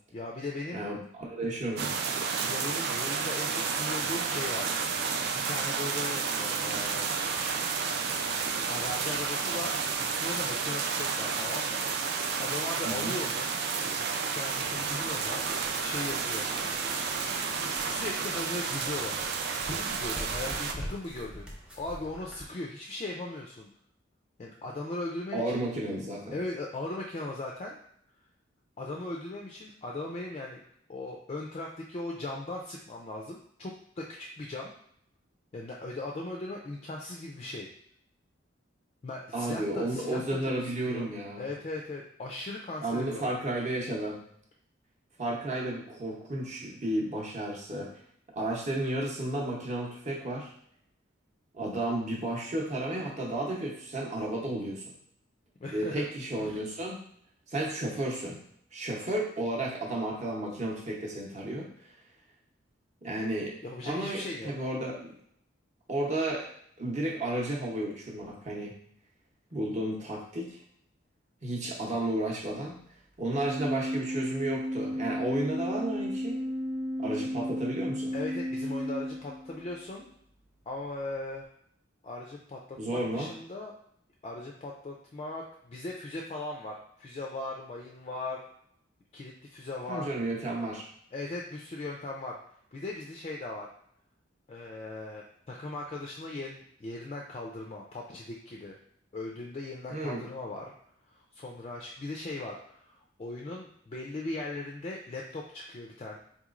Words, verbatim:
Ya bir de benim yani, arada yaşıyorum. Ya benim oyunda en çok sinirlediğim şey var. Bir tane böyle arazi arabası var. Üstüne de makine tutuyor var, tamam mı? Adam abi alıyor mu? Kendisi gidiyor mu? Şey yapıyor. Sürekli önüne gidiyor. Gördüm. Hayatı bir takım mı gördün? Abi ona sıkıyor. Hiçbir şey yapamıyorsun. Yani adamları öldürmeye ağır makine zaten. Evet, ağır makine zaten. Adamı öldürmem için adamı benim yani o ön taraftaki o camdan sıkmam lazım. Çok da küçük bir cam. Yani öyle adamı öldürmem imkansız gibi bir şey. Ben, abi onu, o dönemleri biliyorum ya. Evet evet evet. Aşırı kanser. Abi de Far Cry'da yaşadım. Far Cry'da korkunç bir baş ağrısı. Araçların yarısında makinalı tüfek var. Adam bir başlıyor taramaya, hatta daha da kötü, sen arabada oluyorsun. Tek kişi oynuyorsun. Sen şoförsün. Şoför olarak adam arkadan makinalı tüfekle seni tarıyor. Yani yapacak hiçbir şey yok. Tabii orada orada direkt aracı havaya uçurmak, hani bulduğum taktik. Hiç adamla uğraşmadan. Onun haricinde başka bir çözümü yoktu. Yani oyunda da var mı aynı şey? Aracı patlatabiliyor musun? Evet, evet bizim oyunda aracı patlatabiliyorsun. Ama e, aracı patlatmak dışında aracı patlatmak, bize füze falan var. Füze var, mayın var, kilitli füze var. Bir sürü yöntem var. Evet evet bir sürü yöntem var. Bir de bizde şey de var. Ee, takım arkadaşını yer, yerinden kaldırma, P U B G'deki gibi. Öldüğünde yerinden hmm. kaldırma var. Sonra bir de şey var. Oyunun belli bir yerlerinde laptop çıkıyor bir tane.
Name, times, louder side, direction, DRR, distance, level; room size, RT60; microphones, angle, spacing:
voice 1, 0.1-0.9 2.4-4.7 5.3-7.1 8.7-9.7 10.0-11.9 12.4-13.5 13.8-14.1 14.3-15.4 15.8-16.8 17.8-19.2 19.6-21.5 21.8-23.7 24.4-25.7 26.3-27.8 28.8-30.6 30.9-34.7 35.5-37.7 39.0-41.1 41.4-43.3 55.6-56.1 56.4-56.6 63.6-64.5 78.1-80.1 80.7-81.5 82.0-83.7 84.2-88.4 89.1-90.1 91.1-92.4 92.7-93.7 94.5-98.7 99.1-100.7 101.1-106.2, left 2 dB, 30° left, -1 dB, 0.3 m, -38 dB
voice 2, 0.7-2.0 12.8-13.1 25.3-26.4 39.3-41.5 42.8-44.2 45.2-47.9 48.3-50.5 51.5-54.9 55.7-57.0 57.5-58.4 58.7-61.7 63.0-63.5 63.8-65.2 65.9-66.5 66.8-68.7 69.5-70.6 71.4-72.8 73.2-76.4 77.0-78.1 82.8-83.3 89.9-90.9 99.9-100.2, right 1 dB, 35° right, -2 dB, 0.8 m, -32 dB
sound 1, 1.8-20.7, right 5 dB, 55° right, 0.3 m, -31 dB
sound 2, 14.5-22.4, equal, 5° right, 0.7 m, -44 dB
Organ, 73.3-79.8, left 1 dB, 90° right, 0.9 m, -33 dB
3.8 x 3.0 x 2.4 m, 0.67 s
head